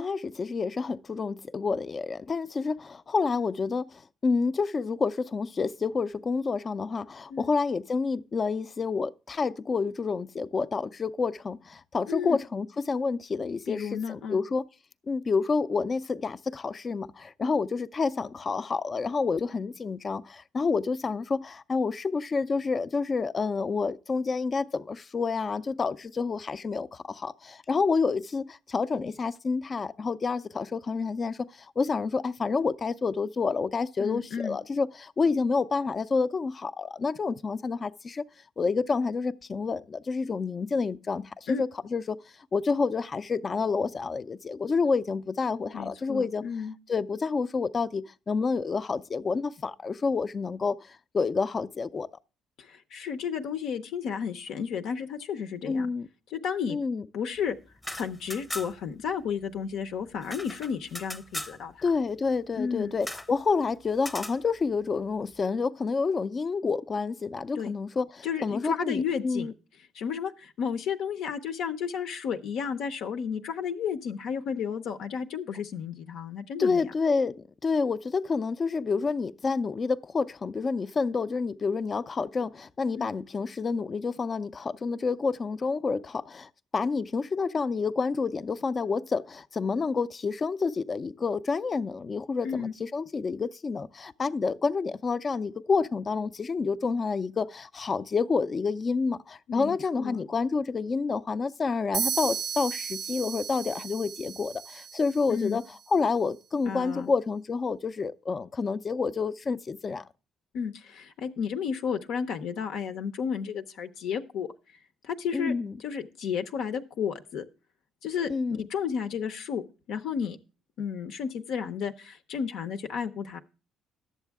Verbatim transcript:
刚开始其实也是很注重结果的一个人，但是其实后来我觉得，嗯，就是如果是从学习或者是工作上的话，我后来也经历了一些我太过于注重结果，导致过程导致过嗯，程出现问题的一比如呢？些事情。比如嗯，说，嗯，比如说我那次雅思考试嘛，然后我就是太想考好了，然后我就很紧张，然后我就想着说，哎，我是不是就是就是，嗯，我中间应该怎么说呀？就导致最后还是没有考好。然后我有一次调整了一下心态，然后第二次考试我调整一下心态说，我想着说，哎，反正我该做的都做了，我该学的都学了，嗯嗯，就是我已经没有办法再做得更好了。那这种情况下的话，其实我的一个状态就是平稳的，就是一种宁静的一种状态。所以说嗯，考试的时候，我最后就还是拿到了我想要的一个结果，就是我已经不在乎它了，就是我已没错，经嗯，对不在乎说我到底能不能有一个好结果，那反而说我是能够有一个好结果的。是，这个东西听起来很玄学，但是它确实是这样。嗯就当你嗯，不是很执着、很在乎一个东西的时候，反而你顺理成章就可以得到它。对对对对嗯，对，我后来觉得好像就是有一种那种玄学，可能有一种因果关系吧，就可对，能说就是可能说你抓得越紧，你嗯，什么什么某些东西啊，就像就像水一样在手里，你抓得越紧，它越会流走啊，这还真不是心灵鸡汤，那真就那对样。对对，我觉得可能就是比如说你在努力的过程，比如说你奋斗，就是你比如说你要考证，那你把你平时的努力就放到你考证的这个过程中，或者考把你平时的这样的一个关注点都放在我怎怎么能够提升自己的一个专业能力，或者怎么嗯，提升自己的一个技能，把你的关注点放到这样的一个过程当中，其实你就种下了一个好结果的一个因嘛。然后那没这样的话，你错，关注这个因的话，那自然而然它到到时机了或者到点儿它就会结果的。所以说我觉得嗯，后来我更关注啊。过程之后，就是，呃，可能结果就顺其自然。嗯，哎，你这么一说，我突然感觉到，哎呀，咱们中文这个词儿“结果”，它其实嗯，就是结出来的果子，就是你嗯，种下这个树，然后你嗯顺其自然的、正常的去爱护它，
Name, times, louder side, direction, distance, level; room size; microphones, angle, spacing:
voice 1, 0.0-14.7 15.1-38.2 38.6-42.2 42.5-46.4 46.9-52.1 55.7-56.1 56.7-57.1 61.8-69.5 76.6-105.6 105.9-110.0 115.3-115.7 118.3-118.6, left 4 dB, 35° left, 0.4 m, -29 dB
voice 2, 12.1-12.4 13.7-14.4 17.4-17.5 34.0-34.6 41.5-41.6 45.7-46.8 52.6-55.9 56.3-56.8 57.1-57.6 57.9-61.8 62.5-62.9 67.5-67.7 68.2-69.5 69.9-76.8 83.0-83.1 92.4-92.7 99.5-100.3 105.3-105.6 106.7-107.1 110.5-114.5 115.0-115.5 115.8-117.4 118.0-118.3 118.6-119.6 119.9-120.4 120.8-123.4, left 7 dB, 80° left, 0.6 m, -32 dB
sound 1, 57.7-58.9 59.2-59.3 59.6-61.6 63.0-63.3 64.0-64.4, left 1 dB, 10° left, 0.8 m, -38 dB
sound 2, 101.9-105.7, right 7 dB, 65° right, 0.4 m, -34 dB
11.0 x 7.3 x 3.4 m
cardioid pair, 85°, 0 cm